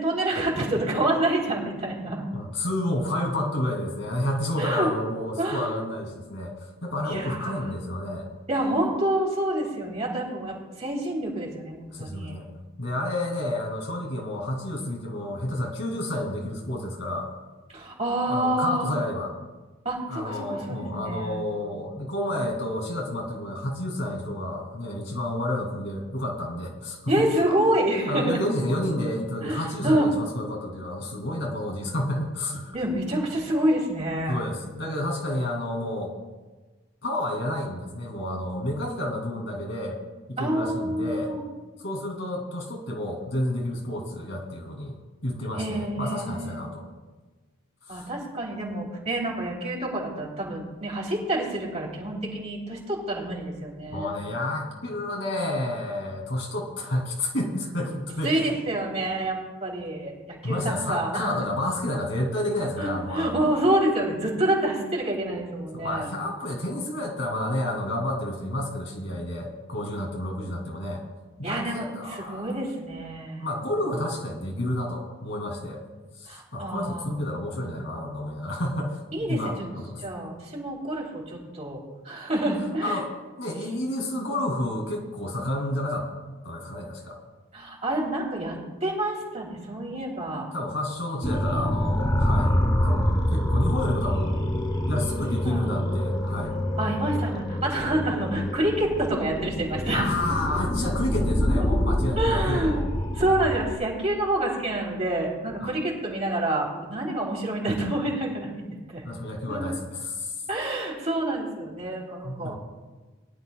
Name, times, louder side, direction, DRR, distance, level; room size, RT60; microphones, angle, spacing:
voice 1, 0.0-2.2 4.6-4.9 5.4-5.7 7.1-7.6 8.5-12.4 17.7-18.9 19.8-21.4 27.1-28.4 28.8-29.0 29.4-30.1 32.7-34.4 40.4-41.4 45.6-46.6 47.9-54.1 58.2-60.6 60.9-61.5 62.8-66.1 71.4-73.4 76.3-77.2 79.1-79.5 80.0-81.8 82.0-83.0 87.5-90.5 95.2-95.7 96.8-100.1 102.2-102.8 103.2-108.6 108.9-109.0 109.5-109.7 110.5-112.6, right 1 dB, 35° right, -2 dB, 3.2 m, -27 dB
voice 2, 2.3-6.5 6.8-8.3 11.9-12.5 12.8-17.3 18.2-19.3 20.1-27.2 28.1-32.7 34.3-36.1 37.0-40.0 40.3-41.3 41.8-46.9 47.9-48.1 53.9-58.5 60.4-63.7 65.7-71.0 71.4-72.5 73.4-75.8 76.2-79.0 79.3-80.0 82.8-83.1 83.4-86.1 86.4-87.2 90.5-92.6 92.8-94.4 94.9-96.6 99.9-102.8 105.6-105.7 109.0-110.3 112.2-112.6, left 1 dB, 60° left, 0 dB, 2.6 m, -30 dB
sound 1, 91.2-103.8, left 1 dB, 20° left, 0.8 m, -26 dB
21.0 x 11.5 x 2.3 m, 1.3 s
head